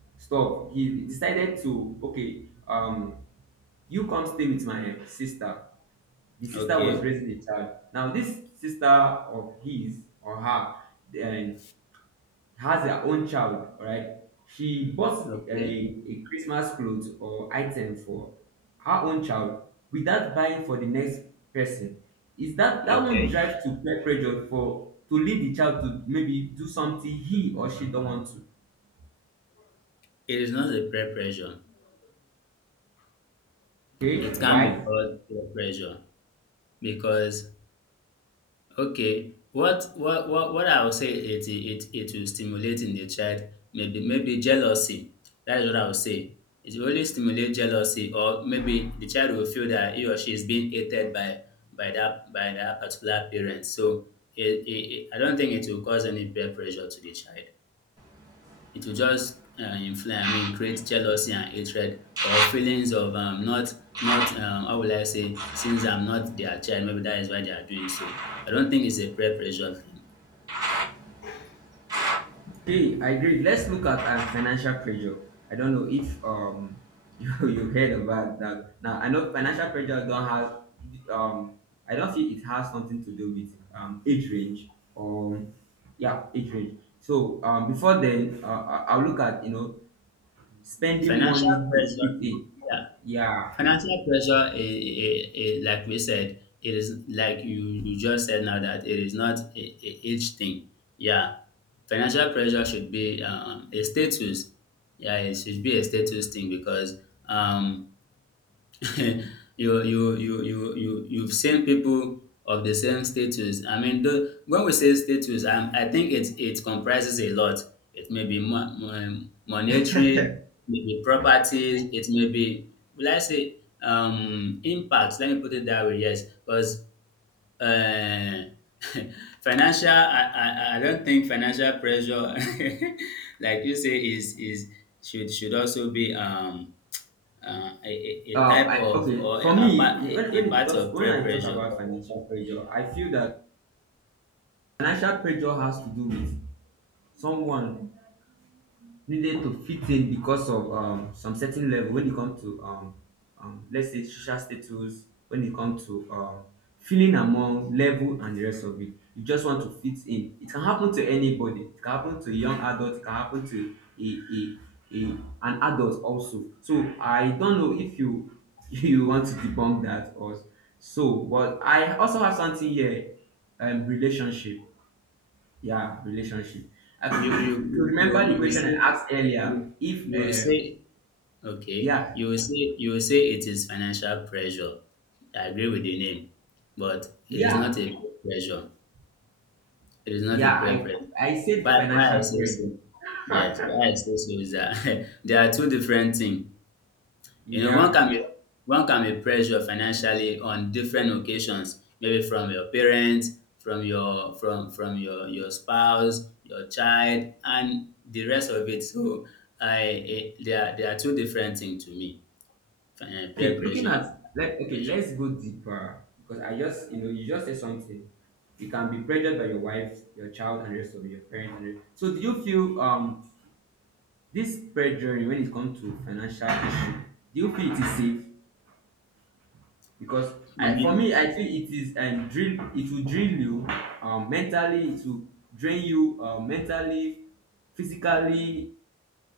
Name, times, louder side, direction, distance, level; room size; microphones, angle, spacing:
voice 1, 0.3-3.2 3.9-5.7 6.4-11.6 12.6-18.3 18.8-21.3 21.5-22.0 22.4-28.4 34.0-34.9 72.7-76.8 77.2-81.5 81.9-84.7 85.0-85.5 86.0-86.8 87.1-89.8 90.6-91.7 92.0-92.4 93.1-93.6 119.7-120.4 138.3-143.3 144.8-146.4 147.2-147.9 148.8-152.9 153.4-155.0 155.3-156.5 156.8-164.6 164.9-168.3 168.7-170.4 170.8-173.2 173.6-174.6 175.6-176.6 177.0-180.5 181.8-182.2 187.3-187.8 190.3-190.9 191.1-192.7 193.0-193.8 197.5-198.0 213.4-216.0 216.3-218.1 218.6-223.2 224.3-227.1 227.3-228.4 230.0-235.3 235.6-237.3 237.8-238.6, right 5 dB, 85° right, 0.3 m, -27 dB
voice 2, 6.5-7.0 15.2-15.7 22.9-23.3 30.3-31.6 34.2-36.0 36.8-37.5 38.8-45.0 45.5-46.3 46.6-51.4 51.8-54.0 54.4-57.4 58.7-68.1 68.5-70.0 70.8-70.9 71.2-71.5 72.5-72.6 91.1-92.1 92.6-92.9 93.6-96.4 96.6-100.6 101.0-101.4 101.9-104.4 105.0-107.0 107.3-107.8 108.8-120.3 120.7-122.6 123.0-123.5 123.8-126.8 127.6-128.5 128.8-134.7 135.0-136.6 137.4-140.0 140.3-141.8 177.2-178.8 179.4-179.6 180.1-180.8 181.4-184.8 185.3-186.2 186.8-188.7 190.1-191.0 191.6-192.7 193.3-196.5 197.5-198.3 198.7-201.7 202.0-203.3 203.7-209.2 209.6-212.1 213.0-214.1 214.7-215.0 230.6-231.0, left 5 dB, 55° left, 0.4 m, -26 dB
sound 1, 58.0-59.3 60.2-61.7 61.9-67.1 67.7-75.6 75.9-76.7 77.2-77.3, right 2 dB, 20° right, 0.6 m, -32 dB
2.2 x 2.2 x 2.5 m
head